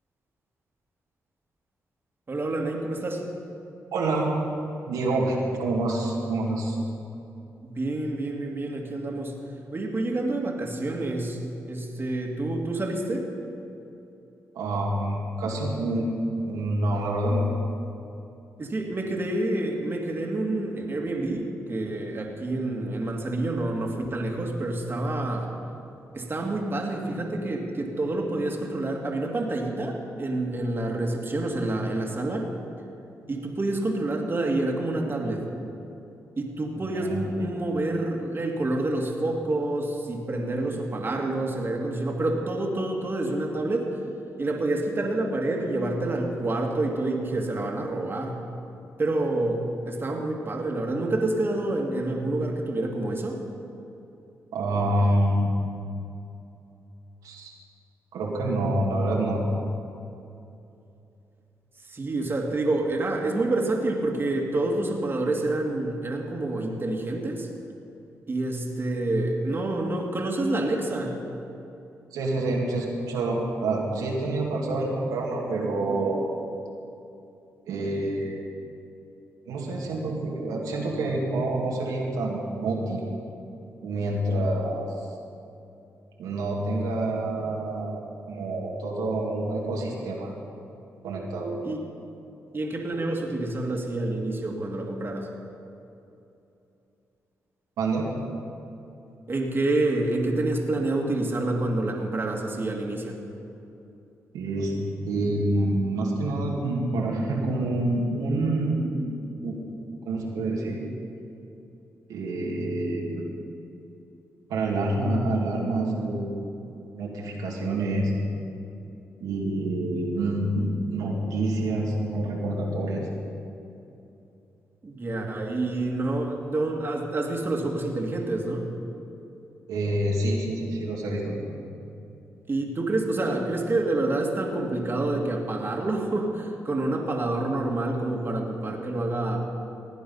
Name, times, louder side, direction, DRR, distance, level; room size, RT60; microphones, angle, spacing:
voice 1, 2.3-3.3 7.6-9.4 9.7-11.4 11.7-13.3 18.6-25.5 26.1-32.5 33.3-35.4 36.4-43.9 44.4-48.4 49.0-53.4 61.9-67.5 68.3-71.2 91.6-91.8 92.5-95.3 99.3-103.2 124.8-128.7 132.5-139.4, right 2 dB, 35° right, 0 dB, 2.1 m, -28 dB
voice 2, 3.9-4.3 4.9-6.8 14.5-16.1 16.5-17.5 36.9-37.5 54.5-55.5 57.2-57.5 58.1-59.4 72.1-76.2 77.7-78.4 79.5-83.1 83.8-84.9 86.2-90.3 91.0-91.6 97.8-98.1 104.3-104.7 105.1-109.1 109.4-109.5 110.1-110.8 112.1-113.2 114.5-116.4 116.9-118.1 119.2-120.7 120.9-123.1 129.7-131.6, right 2 dB, 90° right, -3 dB, 2.1 m, -27 dB
16.5 x 9.5 x 5.5 m, 2.8 s
supercardioid pair, 60°, 6 cm